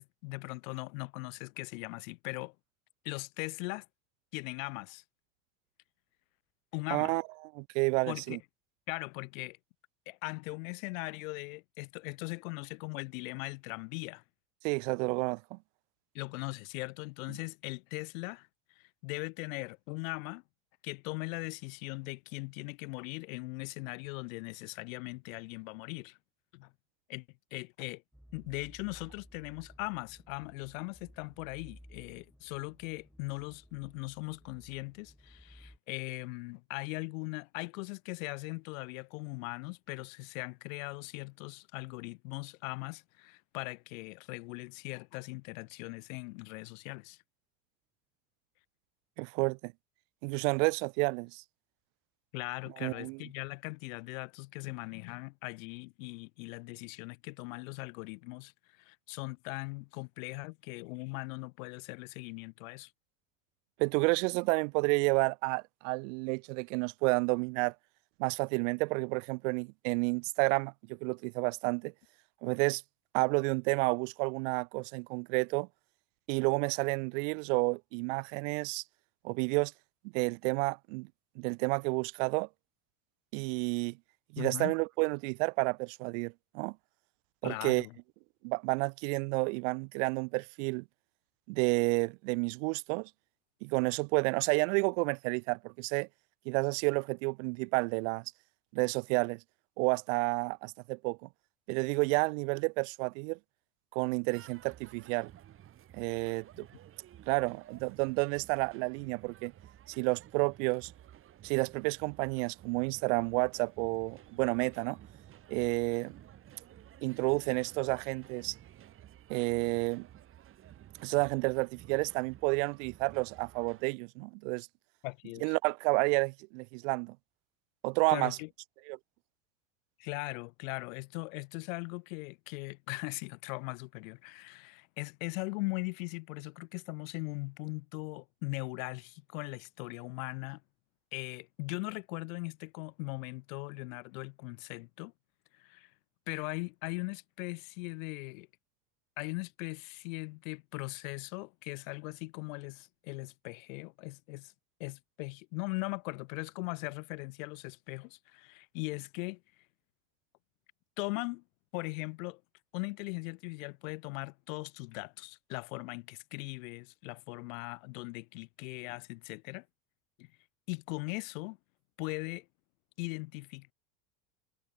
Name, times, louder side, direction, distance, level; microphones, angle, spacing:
voice 1, 0.0-2.5 3.0-3.9 4.3-5.0 6.7-7.2 8.1-8.4 8.9-9.6 10.1-14.2 16.1-18.5 18.8-20.4 20.8-26.2 26.5-26.7 27.1-27.2 27.5-28.0 28.3-47.2 52.3-58.5 58.8-62.9 84.4-84.7 87.4-88.0 106.6-106.7 125.0-125.6 128.1-128.5 130.0-140.6 141.1-145.1 145.6-145.9 146.3-148.5 149.2-154.5 154.8-159.4 161.0-161.4 161.7-162.4 162.7-169.6 170.2-170.3 170.7-171.6 172.0-172.4 173.0-173.7, left 27 dB, 70° left, 2.9 m, -40 dB
voice 2, 6.9-7.2 7.6-8.4 14.6-15.6 49.2-49.7 50.2-51.4 52.8-53.2 63.8-67.7 68.2-71.9 72.4-72.8 73.1-75.7 76.3-78.8 79.2-79.7 80.1-81.1 81.4-82.5 83.3-84.0 84.3-86.8 87.4-87.9 88.4-90.8 91.5-93.1 93.6-96.1 96.5-98.2 98.7-99.4 99.8-101.3 101.7-103.4 103.9-105.3 105.9-106.7 107.3-109.5 109.9-110.9 111.4-115.0 115.5-116.1 117.0-118.5 119.3-120.1 121.0-124.7 125.4-127.2 127.8-128.4 128.9-129.0, right 32 dB, 65° right, 0.5 m, -30 dB
sound 1, 28.1-35.8, equal, ahead, 4.3 m, -57 dB
sound 2, 104.3-123.8, right 12 dB, 30° right, 1.9 m, -55 dB
supercardioid pair, 145°, 41 cm